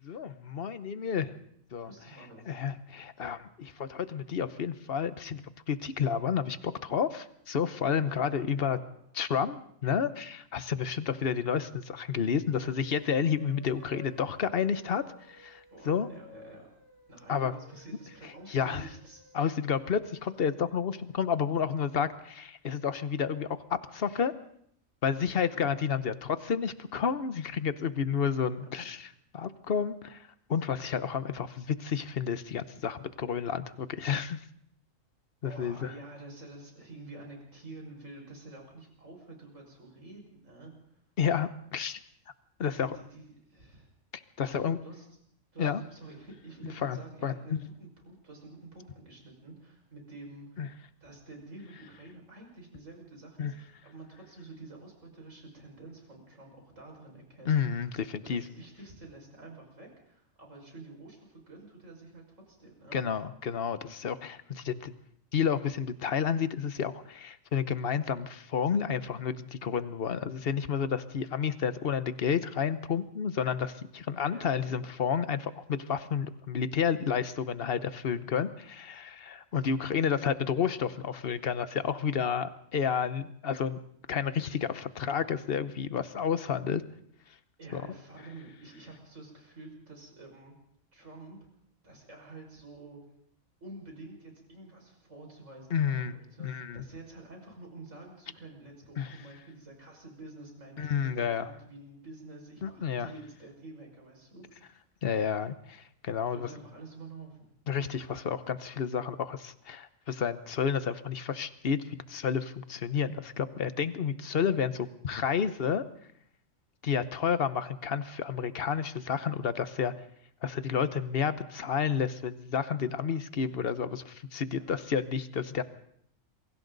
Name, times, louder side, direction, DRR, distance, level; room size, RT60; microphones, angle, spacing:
voice 1, 0.0-1.3 1.7-1.9 2.5-8.8 9.1-16.1 17.3-17.5 18.5-18.9 19.3-24.3 25.0-29.1 29.3-30.2 30.5-34.4 35.4-35.9 41.2-42.0 42.6-42.9 44.4-44.8 45.6-45.8 46.8-47.6 50.6-50.7 53.4-53.5 57.5-58.4 62.9-64.9 65.3-83.8 84.1-86.8 87.7-87.8 95.7-96.8 99.0-99.2 100.8-101.5 102.6-103.1 105.0-106.5 107.7-115.8 116.8-119.9 120.4-125.6, left 7 dB, 50° left, 13 dB, 1.1 m, -30 dB
voice 2, 1.9-2.6 7.8-9.1 15.7-16.7 17.1-19.2 25.5-25.7 28.6-28.9 35.4-41.0 42.6-43.9 44.4-45.1 45.5-50.7 51.0-57.5 58.2-63.0 74.3-74.9 87.6-90.5 90.9-91.4 91.8-93.0 93.6-104.8 106.2-107.5 124.5-124.8, right 2 dB, 65° right, 1 dB, 6.1 m, -49 dB
sound 1, 12.4-20.5, left 1 dB, 50° right, 3.1 m, -56 dB
27.5 x 23.5 x 4.0 m, 0.69 s
omnidirectional pair, 1.4 m